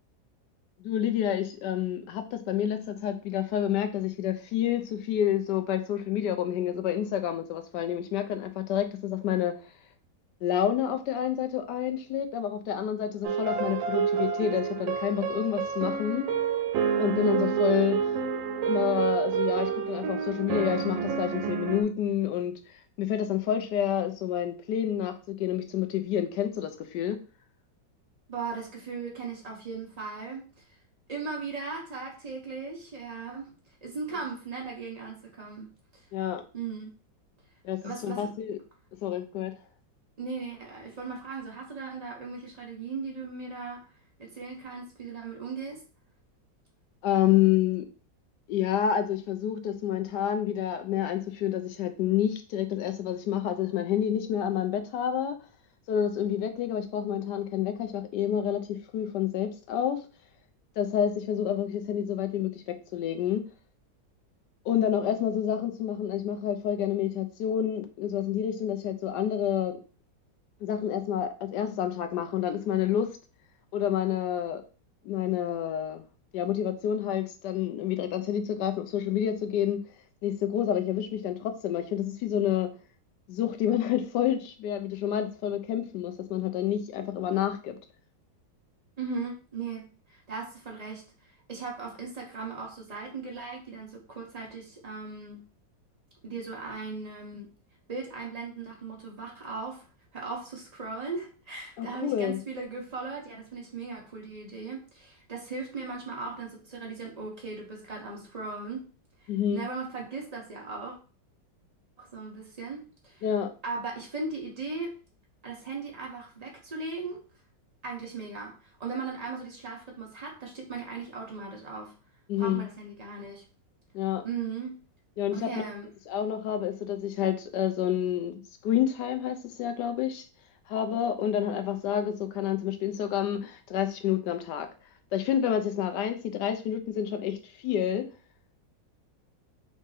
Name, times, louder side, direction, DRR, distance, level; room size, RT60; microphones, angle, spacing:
voice 1, 0.8-9.5 10.4-16.3 17.0-18.0 18.7-27.2 36.1-36.4 37.6-38.6 39.0-39.5 47.0-47.9 48.5-55.3 55.9-60.0 60.8-63.4 64.7-69.8 70.6-73.1 73.7-74.6 75.0-76.0 76.3-79.8 80.2-82.7 83.3-87.8 101.8-102.4 109.3-109.6 113.2-113.5 122.3-122.6 123.9-124.2 125.2-125.6 126.1-130.2 130.7-134.7 135.1-138.0, left 10 dB, 75° left, 7 dB, 1.1 m, -28 dB
sound 1, 13.2-21.8, right 7 dB, 85° right, 1.3 m, -28 dB
voice 2, 28.3-30.5 31.1-33.5 33.8-36.0 36.5-36.9 37.8-38.3 40.2-43.9 44.2-45.8 89.0-95.4 96.2-97.5 97.9-99.8 100.1-108.9 109.2-111.0 112.0-113.2 113.6-114.9 115.4-117.2 117.8-121.9 122.4-123.4 124.2-124.7 125.3-125.9, right 4 dB, 40° right, -1 dB, 0.6 m, -38 dB
3.7 x 2.6 x 3.9 m, 0.36 s
omnidirectional pair, 2.0 m